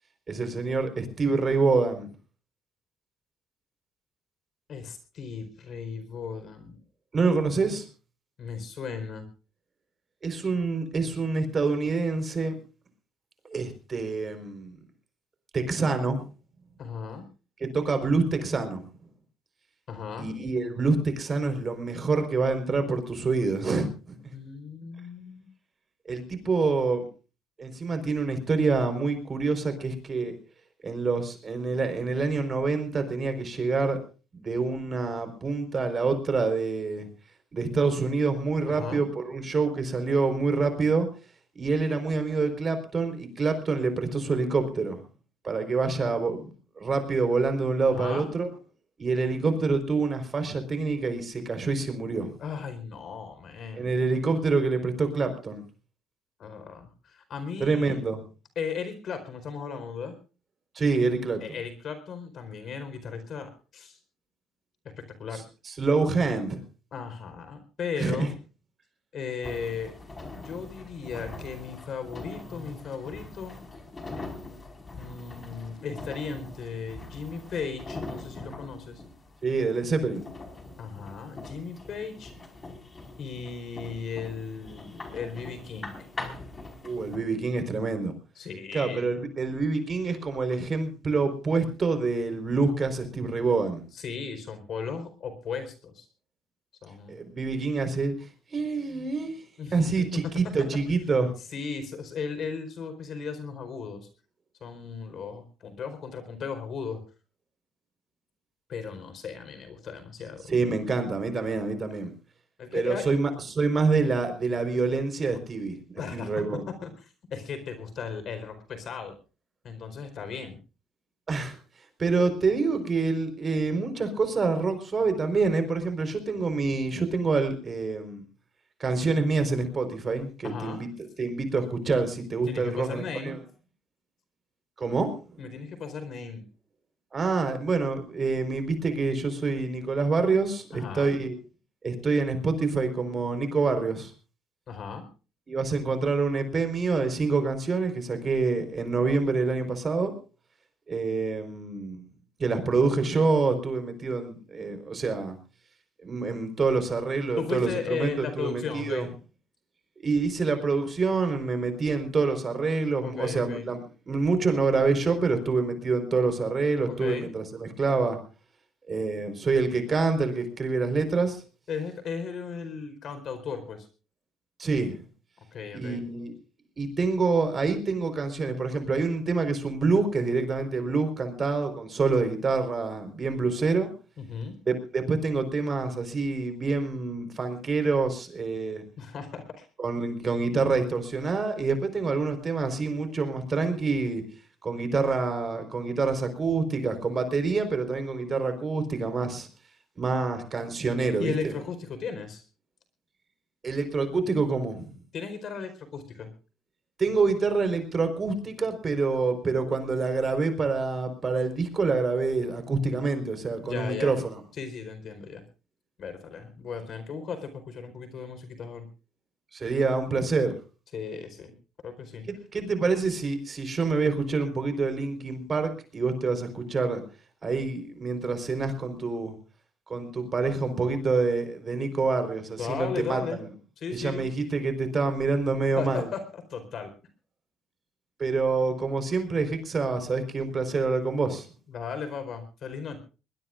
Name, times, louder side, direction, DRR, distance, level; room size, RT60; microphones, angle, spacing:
voice 1, 0.3-2.1 7.1-7.9 10.2-12.5 13.5-14.7 15.5-16.3 17.6-18.8 20.2-24.2 26.1-27.1 27.6-30.3 30.8-34.0 34.3-37.1 37.5-41.1 41.5-45.0 45.4-46.5 46.8-48.5 49.0-52.3 53.7-55.6 57.6-58.2 60.7-61.6 65.6-66.6 68.0-68.3 79.4-80.3 86.8-88.1 88.7-93.8 97.1-98.1 98.5-99.3 99.7-101.3 110.5-112.1 112.7-115.8 116.1-116.7 121.3-121.6 122.0-128.2 128.8-130.9 131.2-133.4 134.8-135.1 137.1-141.3 141.8-144.1 145.5-150.1 150.9-152.0 152.4-155.4 156.0-159.1 160.0-163.8 164.1-168.2 168.9-171.4 174.6-175.0 175.7-176.3 176.8-183.9 184.7-188.8 189.8-194.2 194.6-199.5 200.0-201.5 203.6-204.8 207.0-214.3 219.5-220.6 222.5-227.0 227.4-229.3 229.9-233.5 233.9-236.1 238.2-241.5, right 4 dB, 35° right, 8 dB, 4.5 m, -26 dB
voice 2, 4.7-6.8 8.4-9.3 16.8-17.3 19.9-20.3 24.3-25.5 38.7-39.0 47.9-48.3 52.4-53.9 56.4-58.0 58.6-60.2 61.4-64.0 65.0-65.4 66.9-68.3 69.1-69.9 70.3-73.6 74.9-79.0 80.8-82.3 83.2-86.0 88.4-89.1 93.9-96.1 96.8-97.2 99.6-100.2 101.5-104.1 104.6-107.0 108.7-110.5 112.6-113.1 116.0-119.2 119.6-120.6 130.4-130.8 132.5-133.4 135.4-136.5 140.7-141.1 144.7-145.0 157.4-159.1 163.0-163.7 166.9-167.3 171.7-173.9 175.5-176.0 184.2-184.6 189.0-189.7 201.2-202.4 205.1-206.3 213.6-214.1 214.6-215.4 216.0-218.9 220.9-221.5 221.8-222.2 232.6-233.4 233.8-234.3 235.8-236.9 241.7-243.0, left 6 dB, 55° left, 9 dB, 4.5 m, -36 dB
sound 1, 69.4-87.2, left 2 dB, 25° left, 5.1 m, -42 dB
21.5 x 20.5 x 2.6 m, 0.34 s
supercardioid pair, 80°, 0 cm